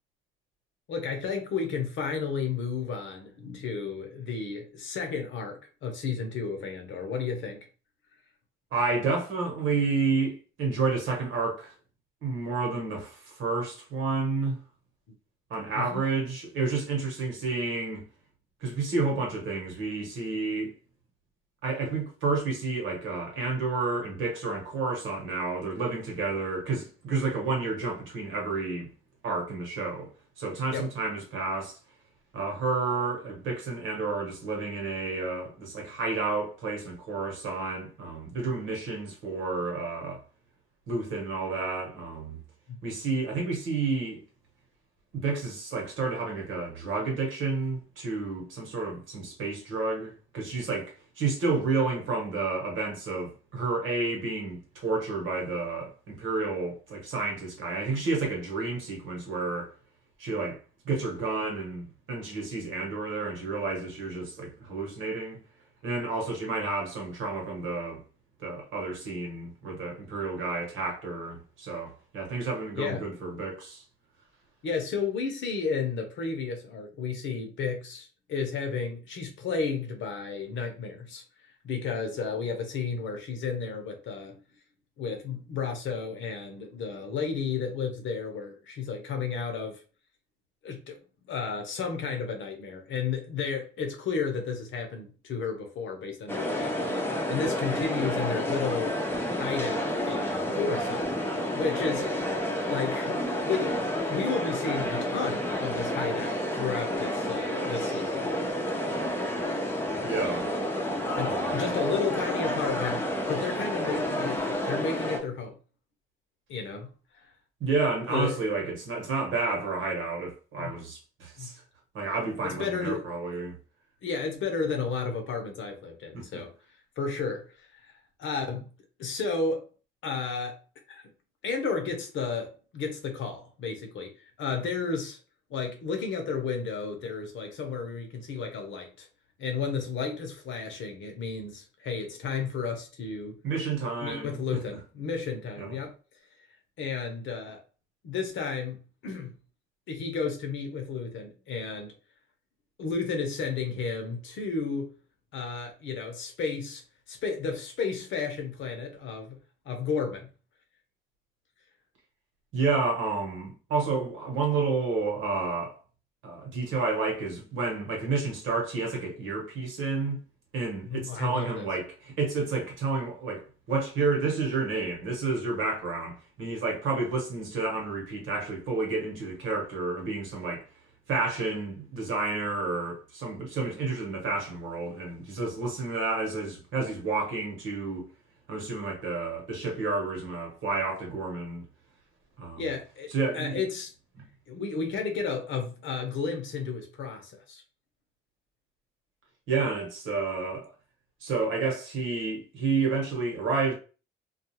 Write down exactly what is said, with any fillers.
Look, I think we can finally move on to the second arc of season two of Andor. What do you think? I definitely enjoyed the second arc more than the first one on Mhm. average. It was just interesting seeing because we see a whole bunch of things. We see, I, I think first we see like uh, Andor and Bix are on Coruscant now. They're living together because there's like a one year jump between every arc in the show. So time some Yep. time has passed. Uh, her, uh, Bix and Andor are just living in a uh, this like hideout place in Coruscant. Um, they're doing missions for uh, Luthen and all that. Um, we see, I think we see Bix is like started having like a drug addiction to some sort of some space drug because she's like she's still reeling from the events of her A being tortured by the Imperial like scientist guy. I think she has like a dream sequence where she like gets her gun and then she just sees Andor there and she realizes she was just like hallucinating. And then also she might have some trauma from the the other scene where the Imperial guy attacked her. So yeah, things haven't been going Yeah. good for Bix. Yeah, so we see in the previous arc, we see Bix is having, she's plagued by nightmares because uh, we have a scene where she's in there with uh, with Brasso and the lady that lives there, where she's like coming out of uh, some kind of a nightmare, and there it's clear that this has happened to her before based on the flashback, and this continues in their little hideout in Coruscant, which is like we, we will be seeing a ton of this hideout throughout this uh, this season, Yeah. and just a little tiny apartment, but they're kind of making it, they're making it their home, you know. Yeah, and honestly, But like it's not it's not bad for a hideout if I was like I'd be it's fine living there better. probably. Yeah, it's better than a lot of apartments I've lived in, so for sure. Uh, so uh, Andor gets the gets the call basically. Uh, there's like looking out their window. There's like somewhere where you can see like a light, and when this light is flashing, it means hey, it's time for us to Mission meet with time. Luthen. Mission time. Yeah. Yep. And uh, this time he goes to meet with Luthen, and Luthen is sending him to, uh, you know, space, space, the space fashion planet of of Gorman. Yeah, um also one little uh, uh detail I like is when like the mission starts, he has like an earpiece in and Oh, it's I telling love him this. like it's it's like telling like what's here, this is your name, this is your background. And he's like probably listens to that on repeat to actually fully get into the character of being some like fashion designer or some someone who's interested in the fashion world. And he's just listening to that as as, as he's walking to I'm assuming like the the shipyard where he's gonna fly off to Gorman. Um, Yeah, so it, uh, yeah, it's we we kind of get a, a a glimpse into his process. yeah, it's uh, so I guess he he eventually arrived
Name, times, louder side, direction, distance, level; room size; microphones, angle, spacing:
voice 1, 0.9-7.7 15.7-16.1 30.7-30.9 72.7-73.0 74.6-81.2 81.6-84.4 85.0-89.8 90.6-91.0 91.3-98.9 99.4-101.1 101.5-102.1 102.7-108.3 111.2-115.6 116.5-116.9 118.1-118.4 120.6-120.7 121.4-121.5 122.4-123.0 124.0-126.5 127.0-127.9 128.2-128.7 129.0-129.7 130.0-130.6 130.9-131.1 131.4-135.2 135.5-139.1 139.4-143.4 144.0-145.9 146.8-147.6 148.0-149.3 149.9-151.9 152.8-154.9 155.3-156.8 157.1-159.4 159.6-160.3 170.9-171.7 192.6-193.9 194.5-197.6, left 5 dB, 75° left, 0.8 m, -32 dB
voice 2, 8.7-11.7 12.2-14.6 15.5-18.0 18.6-20.7 21.6-28.9 29.2-30.1 30.4-31.8 32.3-40.2 40.9-42.4 42.8-44.2 45.1-59.7 60.2-60.6 60.8-65.4 65.8-68.0 68.4-73.8 110.0-110.5 111.2-111.7 117.6-121.6 121.9-123.6 126.1-126.4 143.4-144.8 145.6-145.8 162.5-165.8 166.2-170.2 170.5-180.7 181.1-188.1 188.5-191.6 192.4-192.6 193.1-193.6 194.2-194.3 199.5-200.7 201.2-203.7, right 4 dB, 85° right, 1.1 m, -30 dB
sound 1, 96.3-115.2, left 1 dB, 10° left, 0.6 m, -30 dB
2.4 x 2.3 x 2.9 m
cardioid pair, 90°, 20 cm